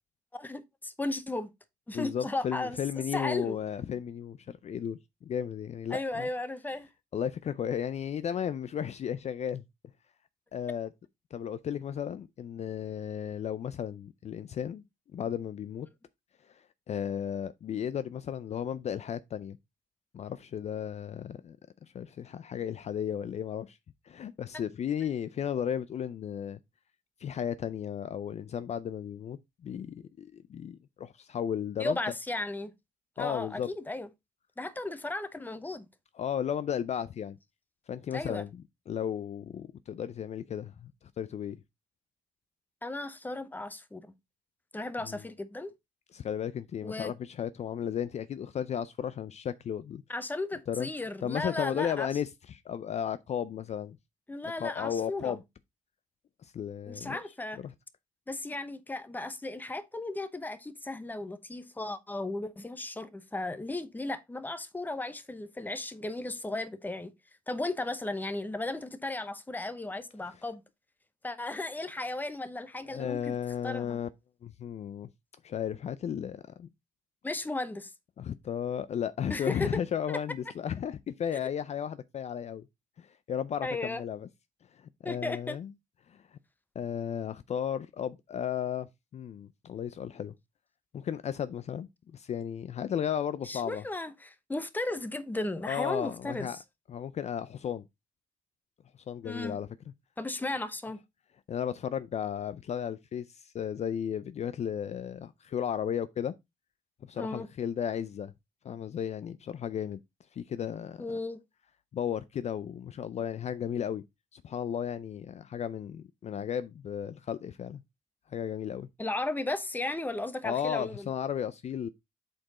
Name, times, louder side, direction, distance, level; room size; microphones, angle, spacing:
voice 1, 0.3-1.5 1.9-3.6 5.9-6.9 31.8-32.7 33.2-34.1 34.6-35.9 38.1-38.4 42.8-44.1 44.7-45.7 46.8-47.1 50.1-52.1 54.3-55.4 56.9-57.6 58.3-67.1 67.5-70.6 71.2-73.4 73.6-74.0 77.2-77.9 79.3-79.7 83.6-84.0 85.0-85.6 93.4-96.6 99.2-99.6 100.2-101.0 107.2-107.5 111.0-111.4 119.0-121.1, left 2 dB, 10° left, 0.9 m, -35 dB
voice 2, 1.9-6.3 7.1-9.6 10.5-10.9 11.3-14.8 15.1-15.9 16.4-19.6 20.1-21.6 21.8-23.8 24.0-26.6 27.2-32.0 33.2-33.7 36.2-37.4 37.9-40.9 41.2-41.6 45.1-45.2 46.1-50.0 50.7-50.9 51.2-54.0 54.6-55.4 56.4-57.2 57.6-57.7 72.9-74.1 74.4-75.1 75.4-76.7 78.2-82.6 83.0-84.3 84.7-85.7 86.1-86.4 86.8-88.9 89.1-90.3 90.9-93.8 95.6-96.6 96.9-97.9 99.1-99.7 101.5-106.3 107.1-108.3 108.6-110.0 110.3-111.0 111.9-114.0 114.3-117.8 118.3-118.9 120.4-121.9, left 9 dB, 50° left, 0.4 m, -34 dB
7.6 x 4.4 x 4.1 m
cardioid pair, 115°, 15 cm